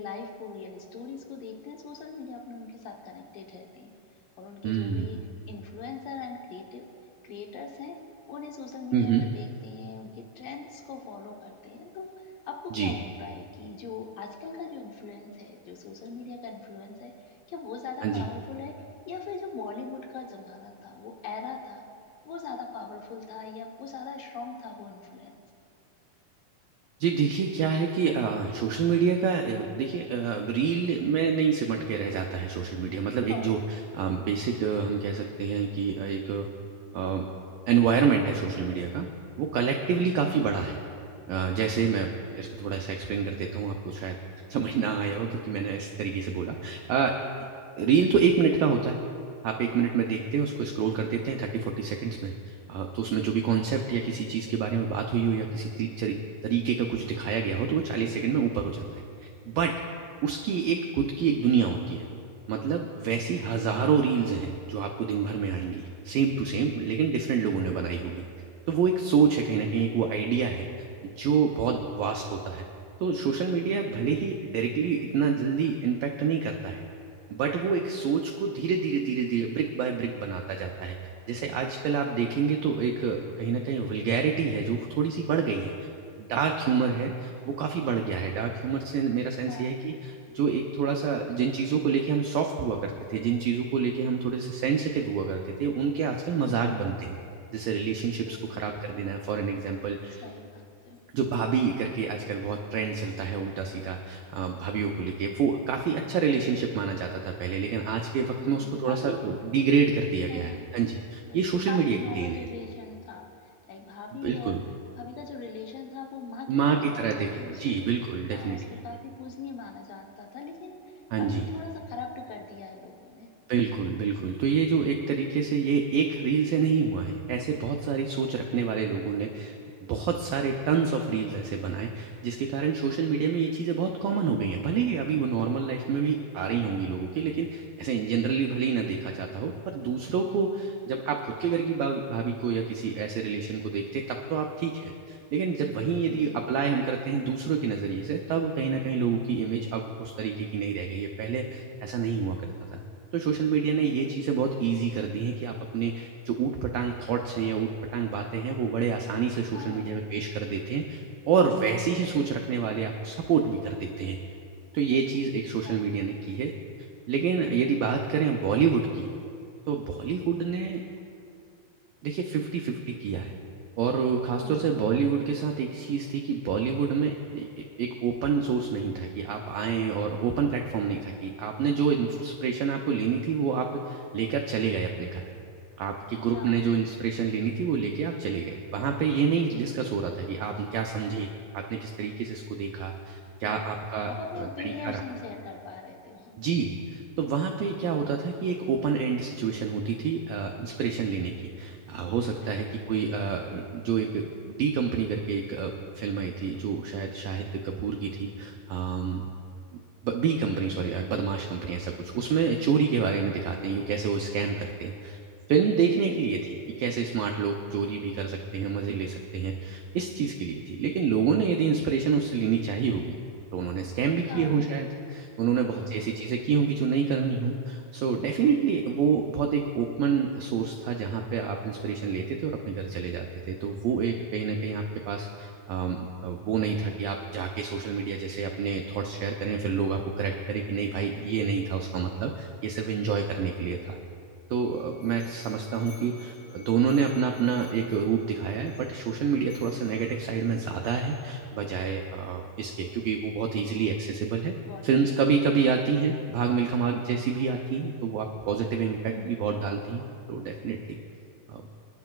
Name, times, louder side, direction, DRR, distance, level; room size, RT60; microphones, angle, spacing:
voice 1, 0.0-3.9 4.4-5.2 5.5-6.8 7.2-8.0 8.3-18.7 19.1-21.8 22.2-25.3 33.2-33.5 69.8-70.1 89.4-89.7 96.4-96.8 98.2-99.0 100.2-101.0 108.4-109.2 110.3-110.6 111.3-114.6 115.0-117.8 118.3-123.3 146.1-146.4 153.8-154.1 159.5-160.0 161.5-162.1 164.9-165.3 165.6-165.8 174.4-174.7 186.3-186.6 193.4-196.4 202.4-202.8 216.1-216.3 224.3-224.7 225.4-226.1 246.0-246.6 254.6-255.1 255.6-255.8 259.1-259.4, left 5 dB, 70° left, 1 dB, 2.3 m, -41 dB
voice 2, 4.6-5.1 8.9-9.2 12.7-12.9 18.0-18.3 27.0-33.6 33.9-36.5 36.9-37.3 37.7-39.1 39.4-40.8 41.3-44.2 44.5-47.2 47.8-49.0 49.4-59.8 60.2-62.1 62.5-68.2 68.7-70.7 71.0-72.6 73.0-76.8 77.3-81.0 81.3-85.9 86.2-97.2 97.5-100.2 101.1-112.4 114.2-114.6 116.5-118.7 121.1-121.5 123.5-129.6 129.8-152.8 153.1-164.2 164.7-166.5 167.1-169.1 169.7-170.8 172.0-173.3 173.8-185.2 185.8-194.1 194.8-194.9 196.4-209.2 210.0-215.2 215.5-223.2 223.5-244.0 244.5-254.6 254.8-261.0 261.5-261.6, right 6 dB, 90° right, 3 dB, 1.9 m, -27 dB
Musical instrument, 244.5-251.4, left 3 dB, 40° left, 2.1 m, -54 dB
27.5 x 10.5 x 2.3 m, 2.5 s
omnidirectional pair, 4.8 m